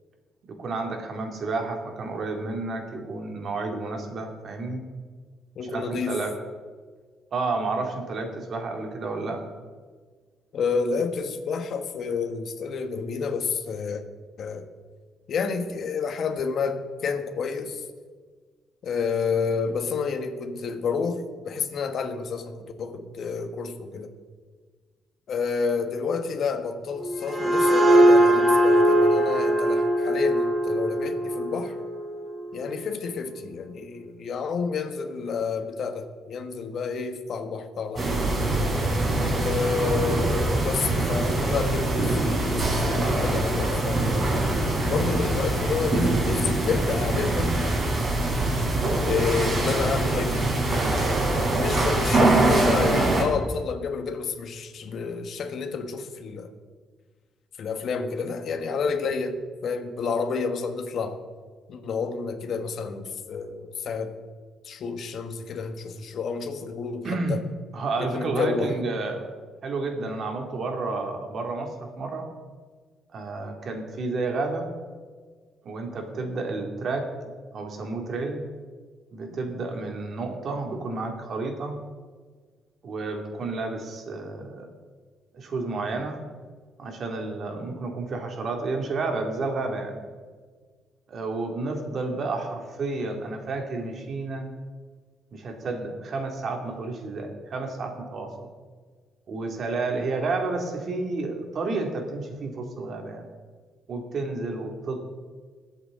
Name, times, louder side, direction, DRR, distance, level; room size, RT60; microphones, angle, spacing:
voice 1, 0.5-4.8 5.7-6.3 7.3-9.4 67.0-67.4 67.7-69.2 69.6-72.3 73.1-74.7 75.6-77.1 77.5-78.4 79.1-81.8 82.8-84.7 85.3-86.2 86.8-90.0 91.1-94.5 95.3-98.5 99.3-103.2 103.9-105.0, right 3 dB, 55° right, 3 dB, 2.4 m, -31 dB
voice 2, 5.5-6.2 10.5-14.0 14.4-14.7 15.3-17.8 18.8-24.1 25.3-31.8 32.5-38.3 39.4-44.2 44.8-47.6 49.0-50.5 51.5-56.5 57.6-59.4 59.6-61.2 61.7-64.1 64.6-67.4 68.0-68.7 91.7-92.0, left 5 dB, 65° left, 7 dB, 1.4 m, -29 dB
sound 1, 27.0-32.4, right 1 dB, 15° right, 4.4 m, -20 dB
sound 2, 38.0-53.2, right 2 dB, 40° right, 4.6 m, -23 dB
22.0 x 8.1 x 3.8 m, 1.5 s
cardioid pair, 90°, 0 cm